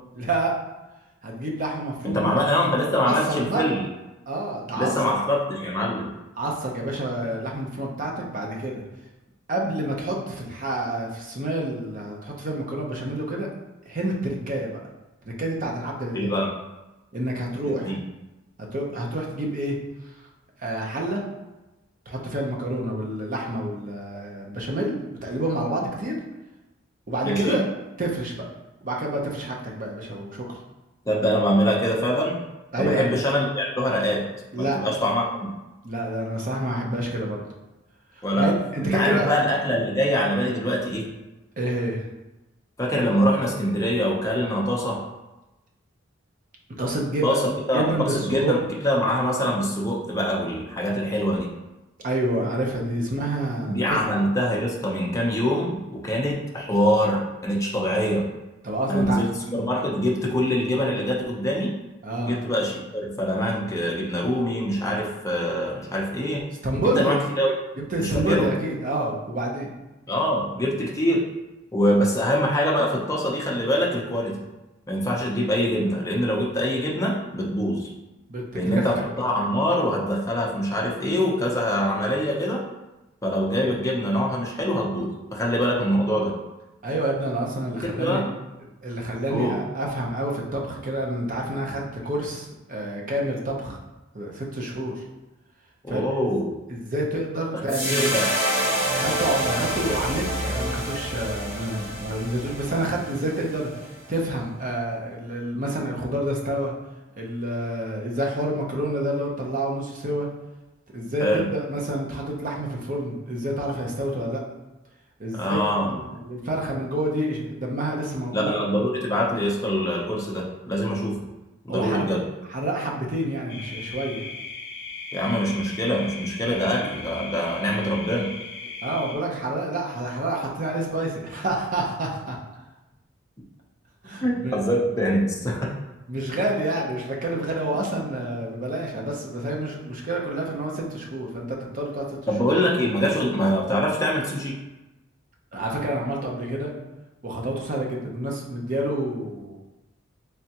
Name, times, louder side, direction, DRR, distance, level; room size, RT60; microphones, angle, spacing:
voice 1, 0.1-0.5 1.2-2.3 3.0-3.6 4.3-4.9 6.4-8.8 9.5-13.5 13.8-14.8 15.2-16.3 17.1-18.0 18.6-19.8 20.6-21.2 22.1-26.2 27.1-27.6 28.0-28.4 28.8-30.5 32.7-33.1 34.5-34.8 35.8-37.4 38.4-39.3 41.6-42.0 46.8-47.4 47.7-48.6 52.0-54.0 58.6-59.2 62.0-62.3 66.6-67.2 67.8-69.7 78.3-79.0 86.8-88.2 88.8-93.8 94.1-95.0 95.9-96.3 96.7-98.0 99.0-103.7 104.1-106.7 107.2-110.3 110.9-114.4 115.2-118.5 121.7-122.0 122.5-124.2 128.8-132.4 134.0-134.6 136.1-142.1 145.5-146.7 147.2-149.6, right 1 dB, 45° right, -1 dB, 0.7 m, -28 dB
voice 2, 2.0-3.9 4.7-6.1 16.1-16.5 17.6-18.0 27.2-27.6 31.1-32.4 32.8-34.3 34.6-35.5 38.2-38.5 38.8-41.2 42.8-45.0 47.2-47.4 47.7-51.5 53.7-58.3 58.9-61.7 62.2-66.5 67.0-67.5 68.0-68.5 70.1-71.2 71.7-74.4 74.9-77.9 78.5-82.6 83.2-86.3 88.0-88.3 89.3-89.6 95.8-96.6 97.9-98.3 111.2-111.5 115.3-116.0 118.3-121.2 121.7-122.2 125.1-128.3 134.2-135.7 142.3-144.5, equal, 15° left, -3 dB, 0.6 m, -24 dB
sound 1, 97.7-104.1, equal, 10° right, 1.1 m, -28 dB
sound 2, 123.5-129.2, left 4 dB, 60° left, 0.7 m, -37 dB
3.6 x 3.3 x 2.9 m, 1.0 s
head